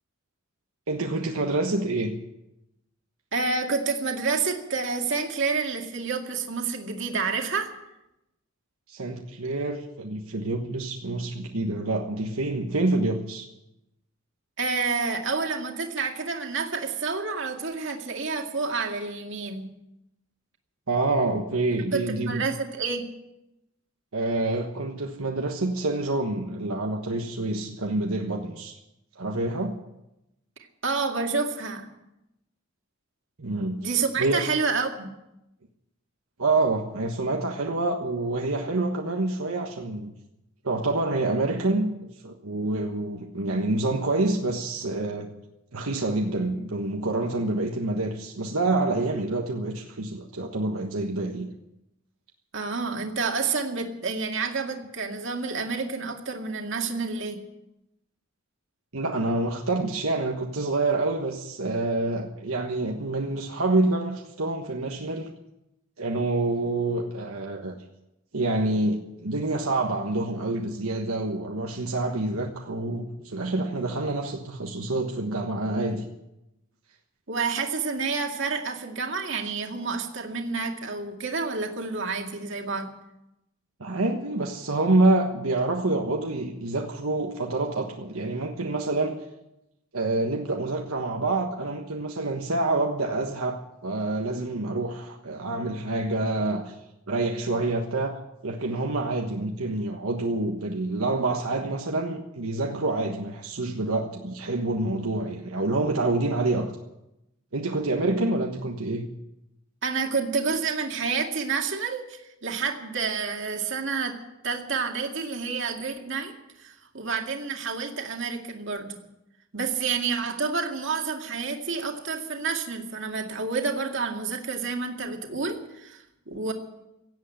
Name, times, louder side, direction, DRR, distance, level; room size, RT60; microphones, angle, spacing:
voice 1, 0.9-2.1 8.9-13.5 20.9-22.4 24.1-28.8 29.2-29.7 33.4-33.8 34.2-34.4 36.4-40.1 40.6-41.9 42.2-45.3 45.7-51.5 58.9-65.3 66.0-67.8 68.3-76.0 83.8-89.2 89.9-96.7 97.1-106.7 107.5-109.1, right 2 dB, 85° right, 2 dB, 1.4 m, -27 dB
voice 2, 3.3-7.7 14.6-19.7 21.9-23.1 30.8-31.9 33.8-35.1 52.5-57.4 77.3-82.9 109.8-114.2 114.4-119.0 119.5-126.5, right 4 dB, 60° right, 3 dB, 2.2 m, -29 dB
17.0 x 8.4 x 9.9 m, 0.89 s
head